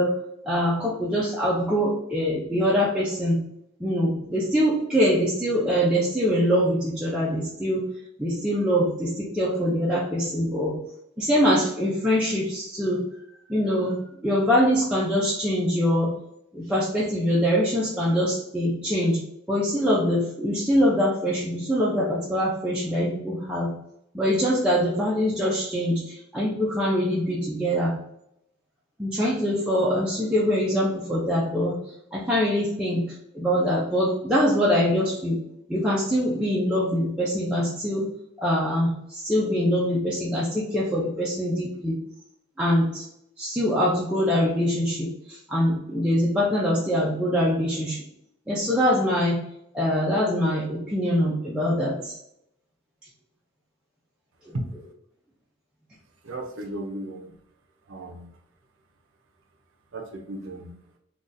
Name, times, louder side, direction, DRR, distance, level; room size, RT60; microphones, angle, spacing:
voice 1, 0.0-3.4 3.8-7.9 8.2-10.8 11.2-13.0 13.5-16.1 16.5-19.2 19.5-23.7 24.1-28.0 29.0-35.4 35.7-38.1 38.4-42.0 42.6-43.1 43.4-48.0 48.5-49.4 49.7-52.2 54.5-54.6, equal, 5° right, -7 dB, 0.5 m, -24 dB
voice 2, 56.2-57.4 57.9-58.3 59.9-60.8, right 1 dB, 70° right, 2 dB, 0.6 m, -35 dB
3.9 x 2.4 x 2.5 m, 0.77 s
head